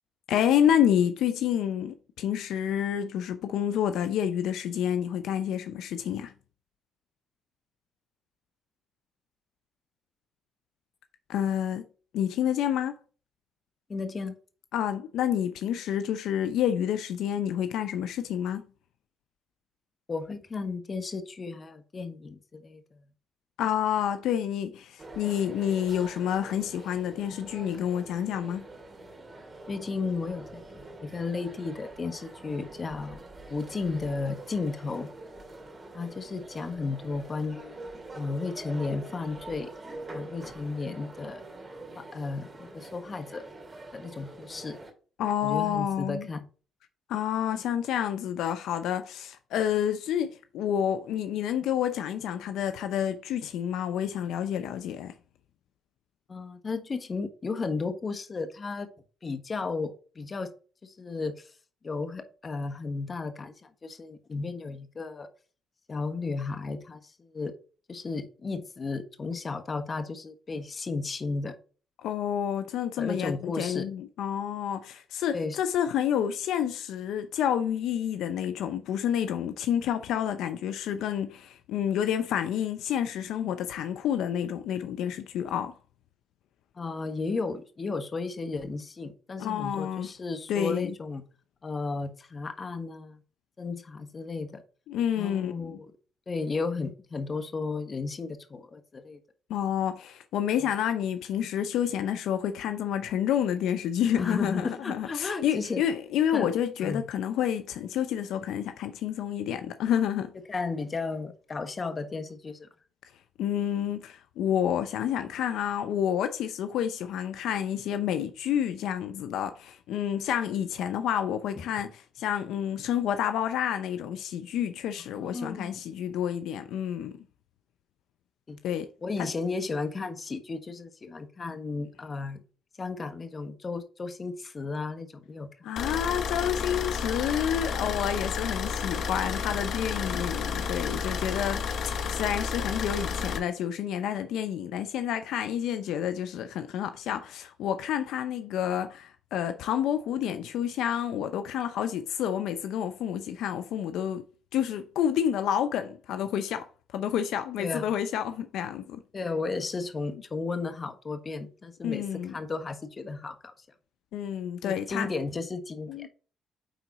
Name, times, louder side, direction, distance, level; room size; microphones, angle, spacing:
voice 1, 0.3-6.3 11.3-11.8 12.1-13.0 14.7-18.6 23.6-28.7 45.2-46.3 47.1-55.1 72.0-85.8 89.4-90.1 90.5-90.9 94.9-95.8 99.5-110.3 113.4-127.1 128.6-128.9 135.6-154.3 154.5-156.7 156.9-159.0 161.8-162.3 164.1-165.1 165.9-166.1, left 9 dB, 85° left, 0.5 m, -29 dB
voice 2, 13.9-14.4 20.1-23.1 29.7-33.2 33.5-35.1 35.9-37.8 38.1-41.4 41.9-43.4 43.9-44.8 45.4-46.5 56.3-58.9 59.2-60.5 60.8-61.5 61.8-65.3 65.9-67.5 67.9-71.6 73.0-73.9 75.3-75.6 86.7-91.2 91.6-93.2 93.6-94.6 95.2-95.9 96.3-99.2 100.6-100.7 104.1-105.8 106.3-106.5 106.8-107.1 110.5-112.7 125.1-125.8 128.5-128.6 129.0-132.4 132.8-135.7 157.6-157.9 159.1-163.4 164.6-166.1, left 4 dB, 35° left, 1.3 m, -34 dB
sound 1, 25.0-44.9, right 2 dB, 30° right, 2.5 m, -45 dB
sound 2, 135.8-143.4, left 6 dB, 70° left, 1.0 m, -31 dB
9.2 x 3.9 x 4.1 m
cardioid pair, 90°, 0 cm